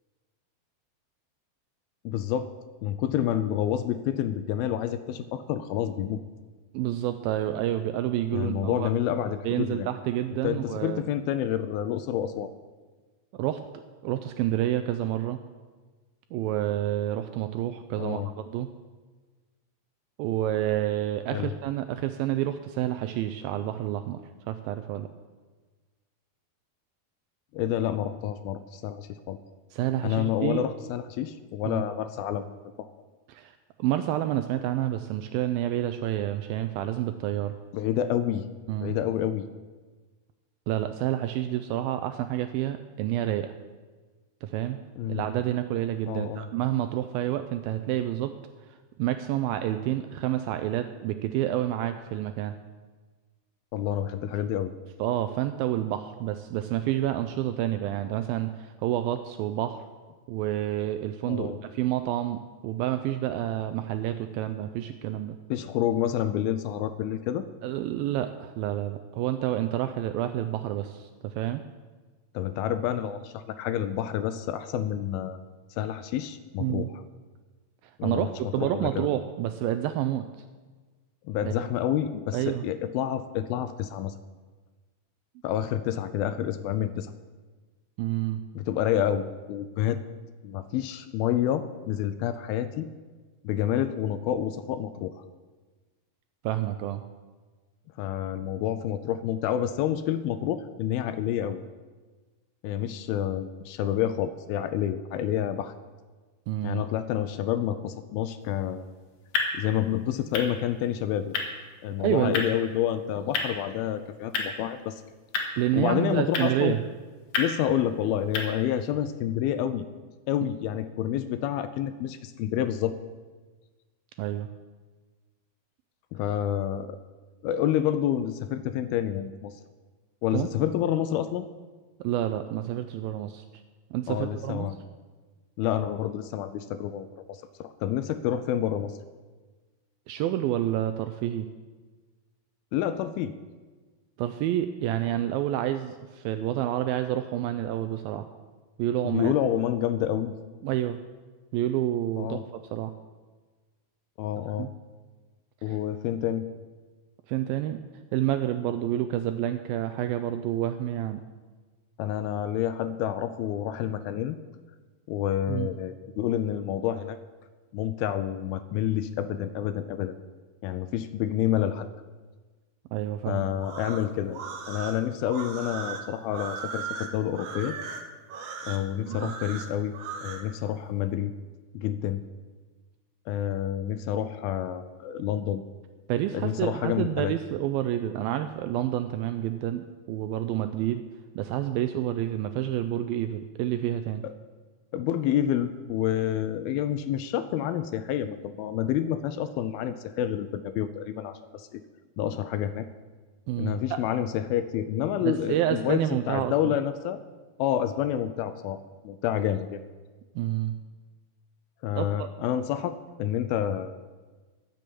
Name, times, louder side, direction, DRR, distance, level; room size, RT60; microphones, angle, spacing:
voice 1, 2.1-2.5 2.8-6.2 8.3-9.9 10.4-12.5 18.0-18.3 21.3-21.5 27.5-29.4 30.0-32.5 32.8-32.9 37.7-38.5 38.8-39.5 45.0-45.2 46.1-46.5 53.7-54.7 61.3-61.6 65.5-67.5 72.3-75.4 75.8-77.0 78.0-78.3 78.6-79.1 81.3-84.1 85.4-87.1 88.6-90.0 90.4-92.9 93.4-95.1 98.0-101.6 102.6-105.7 106.6-108.8 109.5-111.4 111.8-115.0 115.7-116.8 117.4-119.9 120.3-123.0 126.1-127.0 127.4-129.6 130.2-131.5 134.1-134.8 135.6-139.0 142.7-143.3 149.1-150.3 152.2-152.4 154.2-154.7 155.6-156.5 162.0-164.4 165.1-167.2 167.7-170.1 170.6-171.9 173.3-174.4 174.7-177.8 178.6-180.0 180.2-181.3 181.7-182.2 183.3-185.6 186.3-187.3 194.2-194.3 194.9-201.8 202.2-202.9 203.6-207.2 207.6-209.8 211.8-213.9, left 11 dB, 80° left, 11 dB, 2.3 m, -28 dB
voice 2, 6.7-8.9 9.4-11.0 13.3-13.6 14.0-15.4 16.3-18.7 20.2-25.1 29.7-30.7 31.7-31.8 33.3-37.6 38.7-39.0 40.7-43.5 44.4-44.8 45.1-48.3 49.0-52.6 55.0-59.8 60.3-65.4 67.6-71.6 76.6-76.9 78.0-78.3 78.5-80.2 81.4-81.5 82.3-82.6 88.0-88.4 96.4-97.0 106.5-106.8 112.0-112.4 115.6-116.8 120.4-120.5 124.2-124.5 130.3-130.5 132.0-133.4 133.9-134.7 140.1-141.5 144.2-148.3 148.8-149.3 150.6-151.0 151.5-152.4 152.7-152.9 154.6-154.7 155.7-155.8 157.3-157.8 158.1-161.2 165.5-165.7 172.9-173.4 179.1-179.3 186.1-191.0 191.4-194.2 203.5-204.0 205.2-206.5 210.4-210.8 212.0-212.3, right 13 dB, 85° right, 9 dB, 2.1 m, -29 dB
sound 1, 108.4-118.9, left 4 dB, 65° left, 2.8 m, -35 dB
sound 2, 173.6-180.5, right 5 dB, 65° right, 1.9 m, -37 dB
14.0 x 6.7 x 7.7 m, 1.4 s
omnidirectional pair, 4.6 m